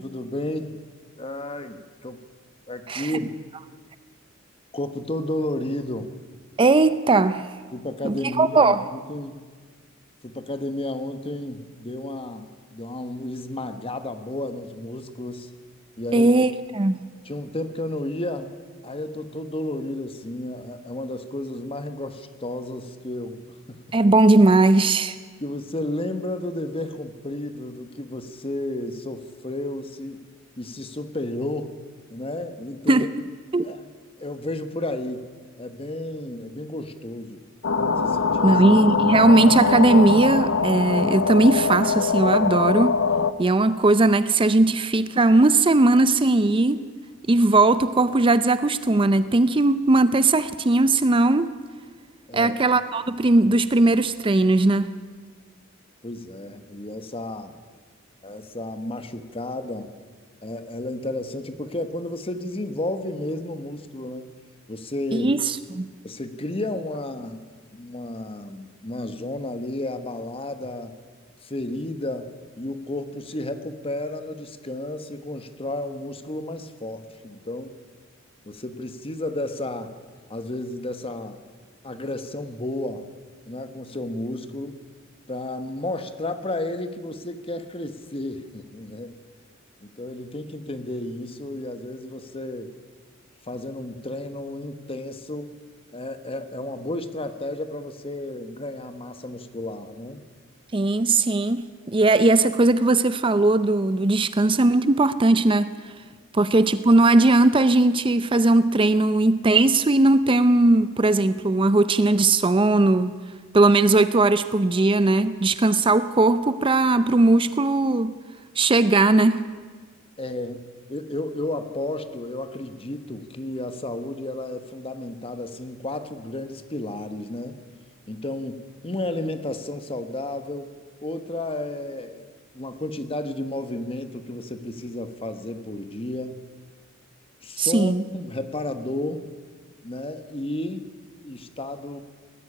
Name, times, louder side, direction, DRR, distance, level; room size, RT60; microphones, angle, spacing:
voice 1, 0.0-0.8 1.2-2.2 2.7-3.3 4.7-6.1 7.7-9.5 10.2-15.5 16.0-16.3 17.2-18.6 18.8-23.4 23.7-23.9 25.4-30.2 30.6-31.7 32.1-33.1 33.6-33.9 34.2-35.3 35.6-37.4 38.0-38.6 52.3-52.6 56.0-57.5 58.2-59.9 60.4-64.3 64.7-65.3 66.0-67.4 67.7-70.9 71.4-77.7 78.4-79.9 80.3-81.4 81.8-83.1 83.5-84.8 85.3-89.2 89.8-92.7 93.4-95.6 95.9-100.2 120.2-127.6 128.1-130.7 131.0-132.3 132.5-136.4 137.4-139.3 139.8-140.9 141.2-142.0, left 1 dB, 30° left, 9 dB, 1.3 m, -32 dB
voice 2, 6.6-7.5 8.0-8.8 16.1-17.1 23.9-25.2 32.9-33.1 33.5-33.6 38.4-43.0 43.4-46.8 47.3-51.5 52.3-54.9 65.1-65.9 100.7-105.7 106.3-113.2 113.5-118.1 118.6-119.4 137.6-138.0, right 2 dB, 25° right, 13 dB, 0.5 m, -18 dB
sound 1, 37.6-43.3, left 5 dB, 85° left, 0.9 m, -22 dB
20.0 x 14.0 x 10.0 m, 1.5 s
head